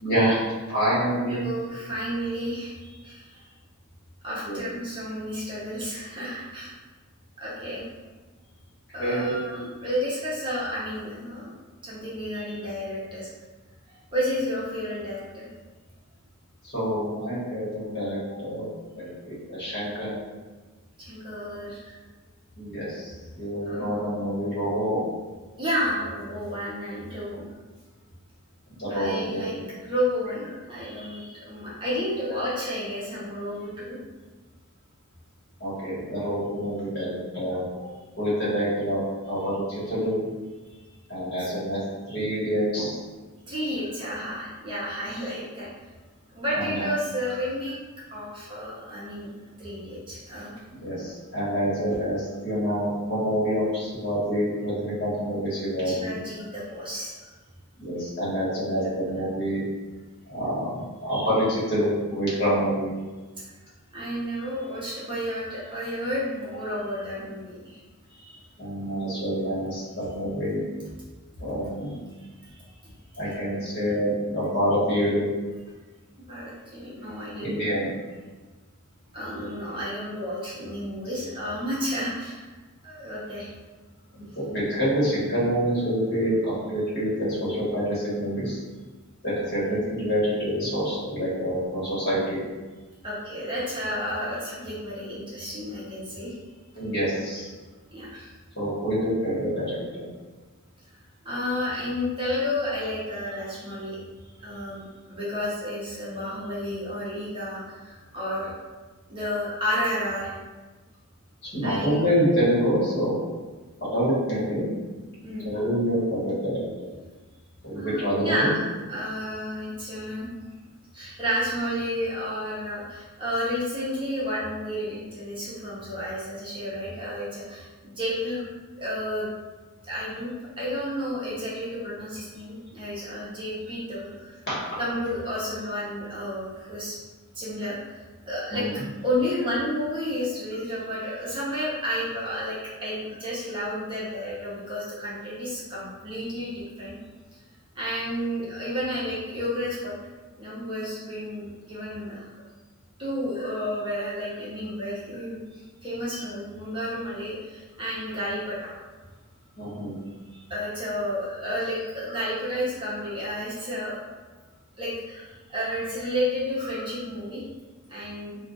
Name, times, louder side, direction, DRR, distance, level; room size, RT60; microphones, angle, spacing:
voice 1, 0.0-0.4 0.7-1.5 4.4-4.6 9.0-9.3 16.6-18.7 18.9-20.1 22.6-25.0 28.8-29.6 35.6-37.6 38.2-40.3 41.1-42.9 46.5-46.9 50.8-56.2 57.8-59.6 60.3-62.9 68.6-70.6 71.4-72.0 73.2-75.3 77.4-77.9 84.1-88.6 89.2-92.4 96.8-97.5 98.5-100.0 111.4-113.1 113.8-114.7 115.4-116.6 117.6-118.5 134.5-134.6 138.5-138.7 153.4-153.5 156.1-156.2 159.6-160.0 162.1-162.2, equal, 50° left, -8 dB, 1.2 m, -27 dB
voice 2, 1.4-3.5 4.2-6.8 7.4-7.9 8.9-11.5 11.8-13.3 13.9-15.5 21.0-22.0 23.7-24.0 25.6-27.4 28.9-29.5 29.8-34.0 37.8-37.9 41.4-41.5 43.5-45.7 46.3-47.8 48.1-50.6 55.8-57.1 63.9-67.8 68.1-68.5 72.2-72.7 73.2-73.3 76.3-77.6 79.1-82.4 82.8-83.5 93.0-96.4 97.9-98.3 101.2-104.0 104.4-108.5 109.1-110.3 111.6-112.0 115.2-115.5 117.7-118.6 118.9-120.3 120.9-128.4 128.8-129.3 129.9-134.4 134.8-137.0 137.3-138.7 139.0-146.9 147.7-150.0 150.4-152.4 153.0-155.4 155.8-158.7 160.3-164.0 164.8-165.2 165.5-167.4 167.9-168.4, equal, 20° right, -8 dB, 0.7 m, -31 dB
2.4 x 2.3 x 3.9 m, 1.3 s
head